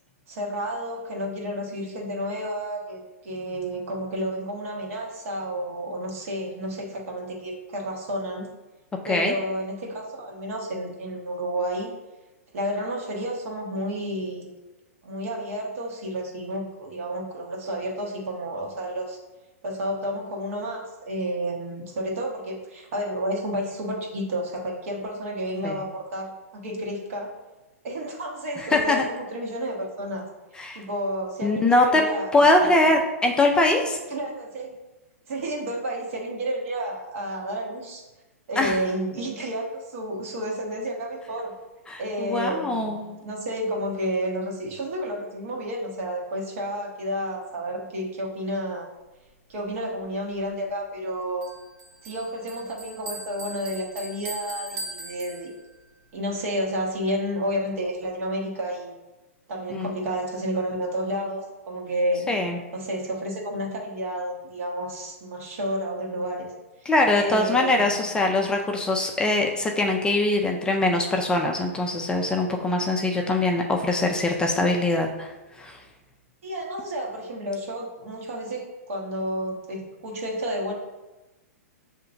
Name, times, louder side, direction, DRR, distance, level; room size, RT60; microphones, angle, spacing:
voice 1, 0.3-8.5 9.0-11.9 12.5-14.5 15.0-19.2 19.6-27.3 27.8-30.2 30.7-32.8 34.1-34.7 35.3-38.0 38.5-41.5 42.0-42.9 43.2-48.9 49.5-51.5 52.0-55.5 56.1-59.0 59.5-62.3 62.7-66.5 67.1-67.9 76.4-80.7, equal, 65° right, -1 dB, 1.2 m, -31 dB
voice 2, 9.0-9.4 25.6-25.8 28.6-29.1 30.6-30.8 31.4-32.0 32.3-34.0 38.6-38.8 41.9-43.1 59.7-59.9 62.3-62.6 66.9-75.8, left 2 dB, 10° left, 2 dB, 0.3 m, -22 dB
Bell, 51.4-55.9, right 2 dB, 35° right, 1.0 m, -40 dB
6.5 x 2.8 x 2.6 m, 1.1 s
hypercardioid pair, 130°, 8 cm